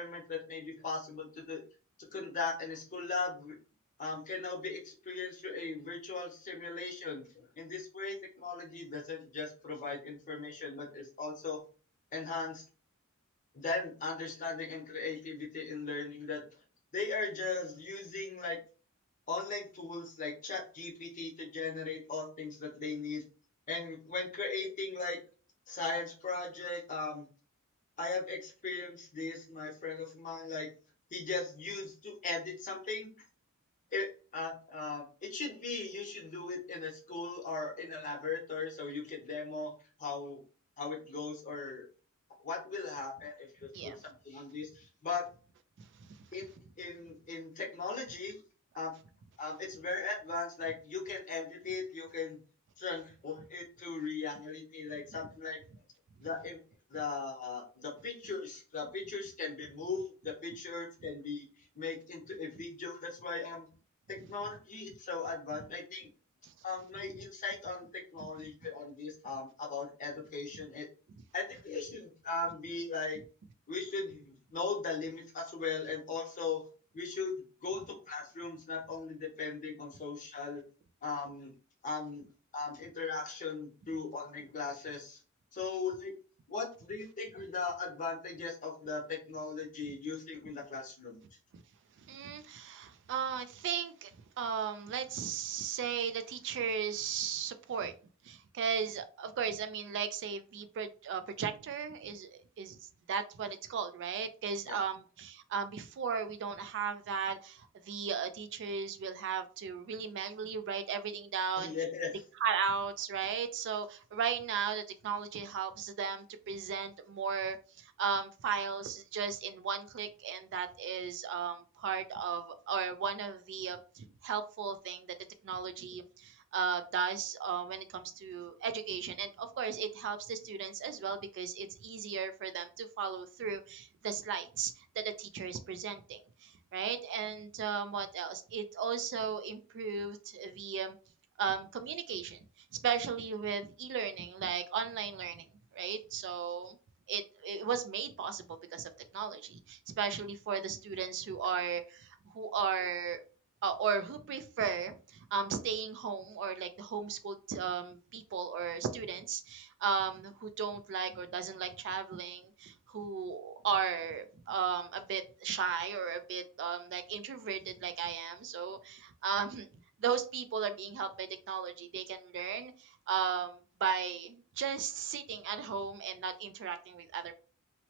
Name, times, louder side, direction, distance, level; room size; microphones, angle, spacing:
voice 1, 0.0-1.6 2.1-3.6 4.0-11.6 12.1-12.6 13.5-16.5 16.9-18.6 19.3-23.3 23.7-25.2 25.7-27.3 28.0-30.7 31.1-33.1 33.9-39.7 40.0-40.4 40.8-41.9 42.4-45.2 46.3-48.4 48.8-48.9 49.4-52.4 52.8-55.6 56.2-56.6 56.9-61.5 61.7-63.7 64.1-66.1 66.6-70.9 71.3-73.2 73.7-76.6 76.9-77.3 77.6-80.6 81.0-81.5 81.8-82.2 82.5-85.2 85.5-86.1 86.5-91.2 104.7-104.8 111.6-112.1, left 4 dB, 35° left, 0.8 m, -38 dB
voice 2, 92.1-97.9 98.2-102.8 103.1-111.7 112.4-125.1 125.4-141.0 141.4-142.4 142.8-145.5 145.7-146.8 147.1-148.4 148.7-153.2 153.6-169.7 170.0-177.3, right 6 dB, 55° right, 0.3 m, -36 dB
2.8 x 2.0 x 2.8 m
head